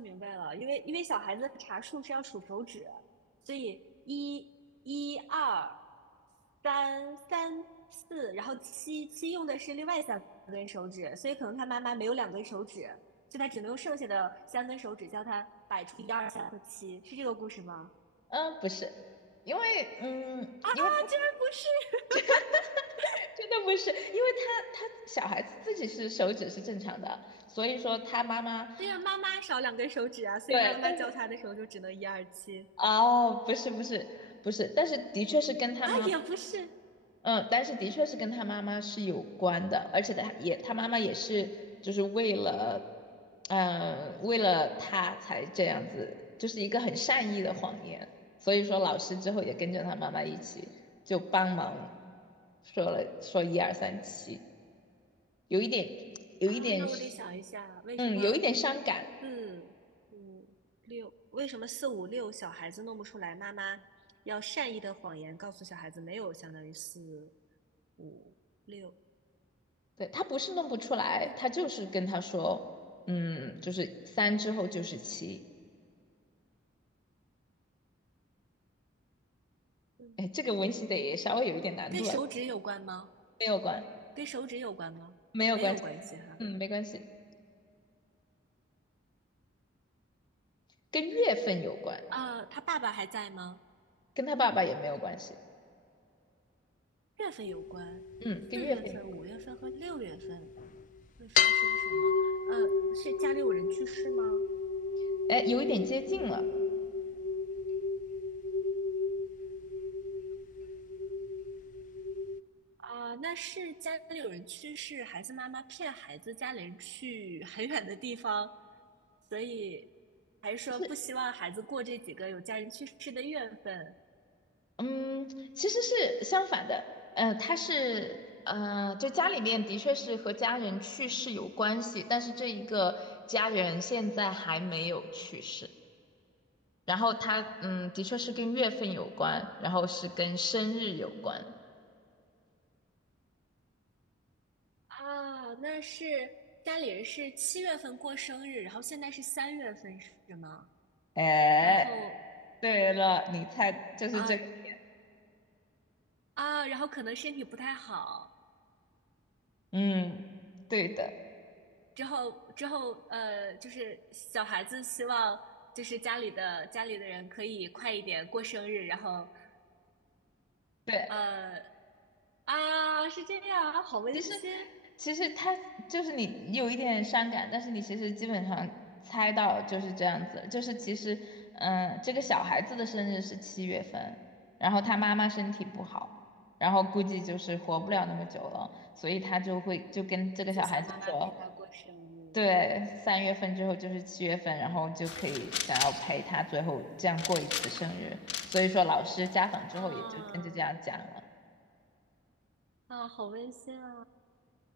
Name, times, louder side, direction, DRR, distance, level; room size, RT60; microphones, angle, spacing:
voice 1, 0.0-3.0 3.5-3.8 4.1-4.4 4.9-5.8 6.6-7.7 8.1-10.2 10.5-13.0 13.3-17.9 20.6-22.4 23.0-23.2 28.8-32.7 35.9-36.7 56.5-58.4 59.2-59.7 60.1-60.5 60.9-63.8 64.3-67.3 68.0-68.3 68.7-68.9 71.3-71.4 80.0-80.2 80.5-80.6 81.9-83.1 84.2-85.1 85.5-86.4 92.1-93.6 97.2-98.0 98.5-100.5 101.2-102.1 102.5-104.4 112.8-118.5 119.3-119.8 120.4-123.9 144.9-146.4 146.6-150.7 151.6-152.1 154.1-154.4 156.4-158.3 162.0-165.5 165.8-169.5 171.1-171.7 172.5-174.7 190.5-192.4 199.7-200.7 202.9-204.0, right 6 dB, 65° right, 17 dB, 0.5 m, -36 dB
voice 2, 18.3-18.9 19.5-20.5 20.7-20.9 22.1-22.6 23.0-27.2 27.5-28.8 30.5-31.1 32.8-36.1 37.2-41.5 41.8-42.8 43.5-46.1 46.4-48.1 48.4-50.7 51.1-51.9 52.7-54.4 55.5-55.9 56.4-57.0 58.0-59.0 70.0-72.6 73.1-73.9 74.1-75.4 80.2-82.2 83.4-83.8 85.3-85.7 86.4-86.9 90.9-92.0 94.2-95.3 98.2-99.0 105.3-106.4 120.8-120.9 124.8-126.8 127.2-128.2 128.5-135.7 136.9-141.4 151.2-151.9 152.6-154.7 159.7-160.2 160.7-161.1 170.9-171.1 174.1-174.6 175.0-175.6 175.9-178.7 179.1-184.2 184.6-186.1 186.6-188.7 189.0-191.3 192.3-198.2 198.5-201.1, left 2 dB, 25° left, 9 dB, 1.2 m, -31 dB
sound 1, 97.5-100.8 101.4-112.4, left 5 dB, 45° left, 0.6 m, -33 dB
sound 2, 195.0-196.1 197.2-197.9 198.3-198.7 199.2-199.8, left 9 dB, 65° left, 1.9 m, -35 dB
26.5 x 23.0 x 9.2 m, 2.5 s
head